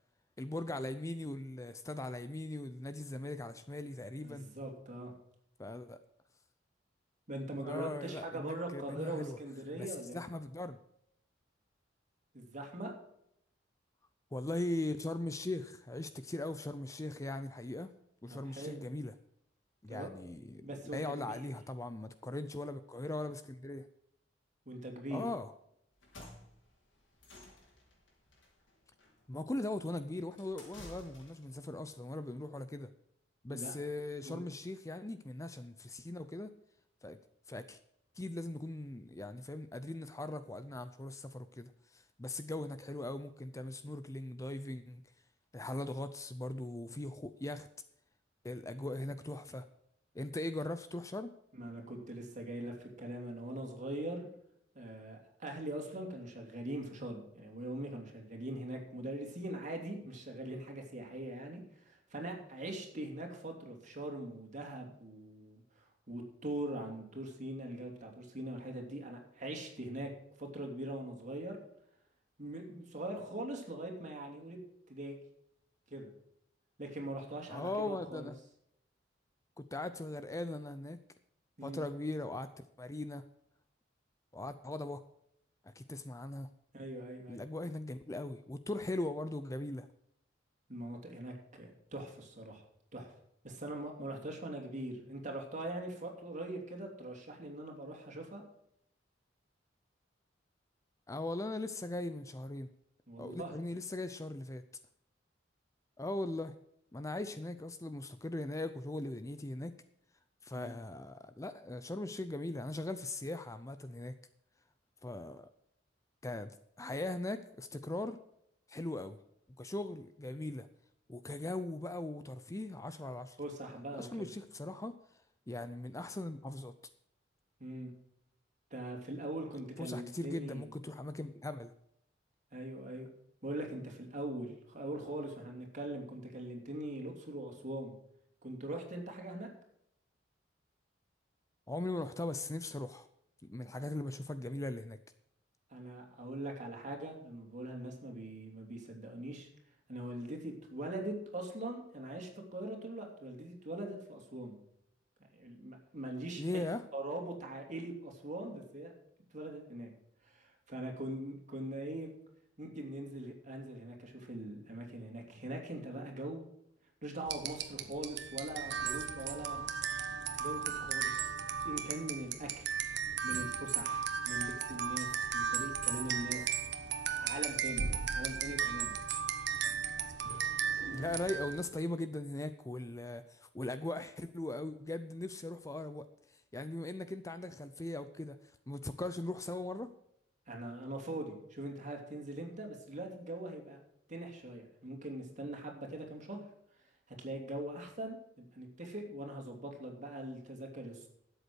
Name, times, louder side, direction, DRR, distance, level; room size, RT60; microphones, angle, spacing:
voice 1, 0.4-4.5 5.6-6.0 7.6-9.4 9.8-10.8 14.3-17.9 18.2-19.1 19.8-23.9 25.1-25.5 29.3-32.9 33.4-36.5 37.0-37.2 37.5-37.8 38.2-45.0 45.5-47.7 48.4-49.6 50.1-51.3 77.5-78.3 79.6-81.0 81.6-83.3 84.3-85.0 85.6-86.5 87.3-89.9 101.1-102.7 103.2-104.6 106.0-106.5 106.9-109.7 110.4-114.1 115.0-115.5 116.2-118.2 118.7-119.2 119.6-120.7 121.1-123.4 124.0-125.0 125.5-126.7 129.8-131.7 141.7-143.1 143.5-145.0 156.4-156.8 180.9-189.9, left 2 dB, 15° left, 11 dB, 0.5 m, -40 dB
voice 2, 4.2-5.1 7.3-10.2 12.3-12.9 18.3-18.8 19.9-20.1 20.6-21.2 21.4-21.5 24.7-25.2 33.5-33.7 34.3-34.5 51.5-54.3 54.7-70.1 70.4-71.6 72.4-74.6 74.9-75.2 75.9-76.1 76.8-78.3 81.6-81.8 86.7-87.4 90.7-92.6 92.9-93.1 93.4-98.4 103.1-103.5 110.5-110.7 123.4-124.3 127.6-127.9 128.7-130.7 132.5-133.1 133.4-137.9 138.4-139.5 145.7-149.5 149.9-154.6 155.3-156.6 156.9-158.9 159.3-159.9 160.2-162.1 162.6-166.4 167.0-169.7 170.4-172.7 173.2-176.5 177.2-177.9 178.1-178.9 190.5-193.8 194.1-196.4 197.1-201.1, right 1 dB, 40° right, 2 dB, 3.0 m, -42 dB
sound 1, 25.9-31.6, left 1 dB, 90° left, 4.4 m, -55 dB
sound 2, 167.3-181.7, right 7 dB, 65° right, 1.2 m, -36 dB
12.5 x 8.0 x 6.3 m, 0.75 s
head